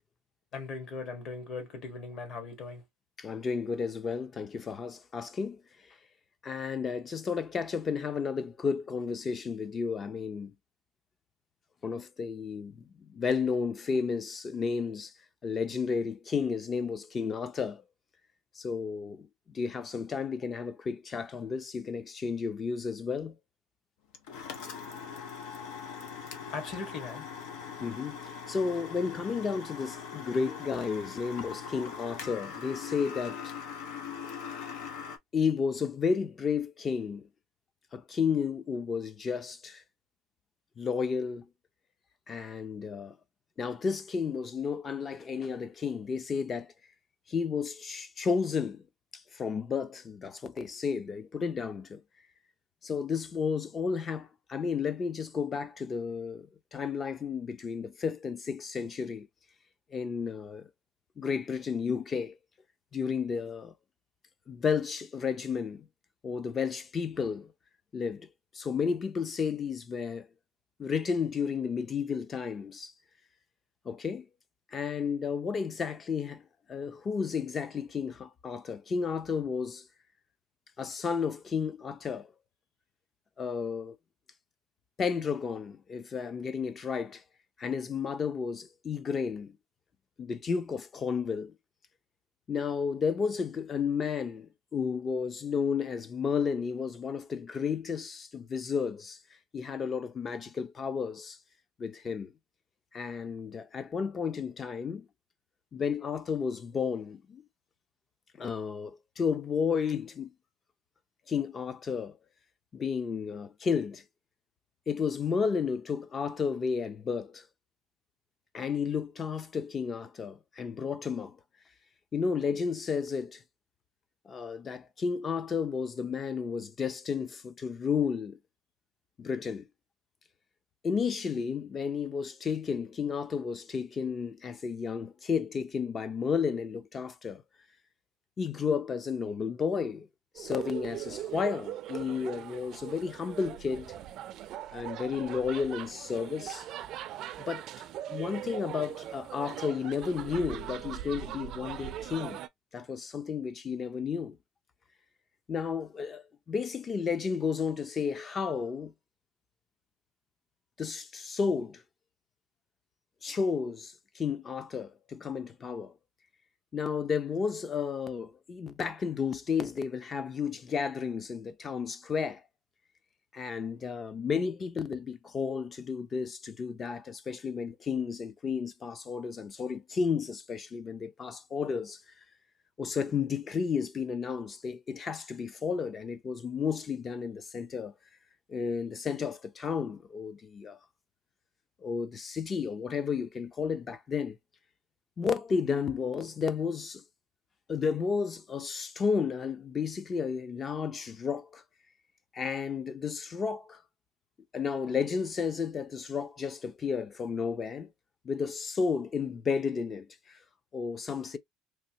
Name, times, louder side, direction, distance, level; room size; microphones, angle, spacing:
voice 1, 0.5-2.8 26.5-27.3, left 4 dB, 50° left, 1.4 m, -39 dB
voice 2, 3.2-5.6 6.4-10.5 11.8-15.1 15.4-17.8 18.6-23.4 27.8-33.5 35.3-37.3 37.9-39.8 40.8-41.5 42.3-43.2 43.6-46.7 47.3-48.8 49.1-52.0 52.8-59.3 59.9-60.7 61.2-62.4 62.9-63.7 64.5-65.9 66.2-67.5 67.9-68.3 68.5-70.3 70.8-72.9 73.9-74.3 74.7-79.8 80.8-82.3 83.4-84.0 85.0-87.2 87.6-89.6 90.2-91.5 92.5-99.2 99.5-101.4 101.8-102.3 102.9-105.1 105.7-107.4 108.4-110.3 111.3-112.2 112.7-114.0 114.9-117.4 118.5-121.4 122.1-123.4 124.3-128.4 129.2-129.6 130.8-137.4 138.4-140.1 140.4-143.9 144.7-146.7 147.4-147.7 148.1-152.4 152.7-154.4 155.5-158.9 160.8-161.8 163.2-165.9 166.7-172.4 173.3-182.0 182.8-187.9 188.5-190.8 191.8-194.4 195.2-197.0 197.7-201.6 202.3-203.8 204.5-207.9 208.2-210.4 210.7-211.4, left 6 dB, 25° left, 0.4 m, -32 dB
sound 1, 24.1-35.2, left 7 dB, 90° left, 0.6 m, -41 dB
Pub in summer, 140.3-152.5, right 11 dB, 50° right, 0.4 m, -40 dB
3.2 x 2.6 x 2.7 m
cardioid pair, 150°, 0 cm